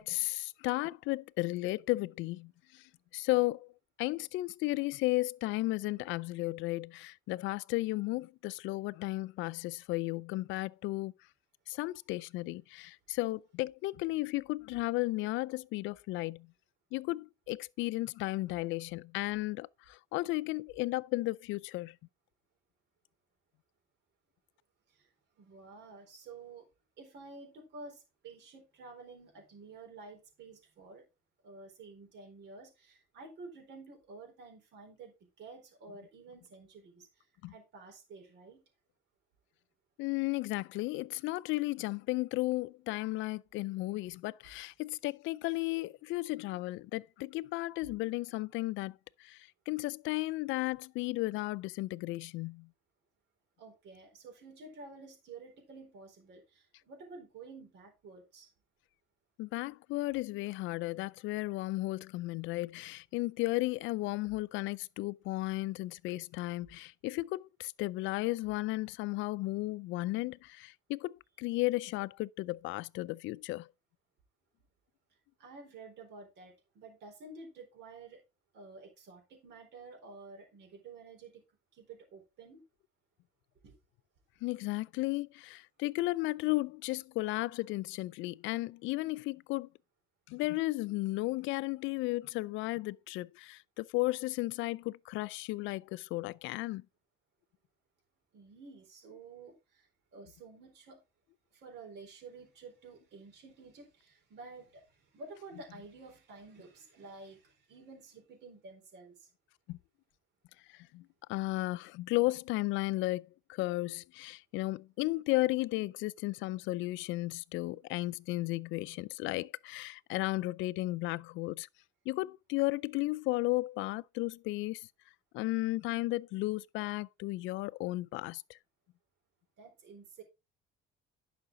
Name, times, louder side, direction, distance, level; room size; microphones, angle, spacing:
voice 1, 0.0-3.7 4.0-11.1 11.7-16.5 16.9-21.9 37.4-37.5 40.0-48.9 49.2-52.7 59.4-73.7 84.4-89.7 90.3-96.8 109.7-109.8 110.9-111.0 111.3-121.7 122.1-124.9 125.3-128.6, left 20 dB, 70° left, 0.4 m, -34 dB
voice 2, 25.4-26.7 27.0-31.0 31.4-38.6 47.8-47.9 53.6-58.5 75.1-78.2 78.5-81.4 81.7-82.6 83.6-83.8 98.3-101.0 101.5-109.3 129.6-130.2, right 3 dB, 55° right, 4.2 m, -51 dB
11.0 x 5.9 x 3.8 m
cardioid pair, 135°, 21 cm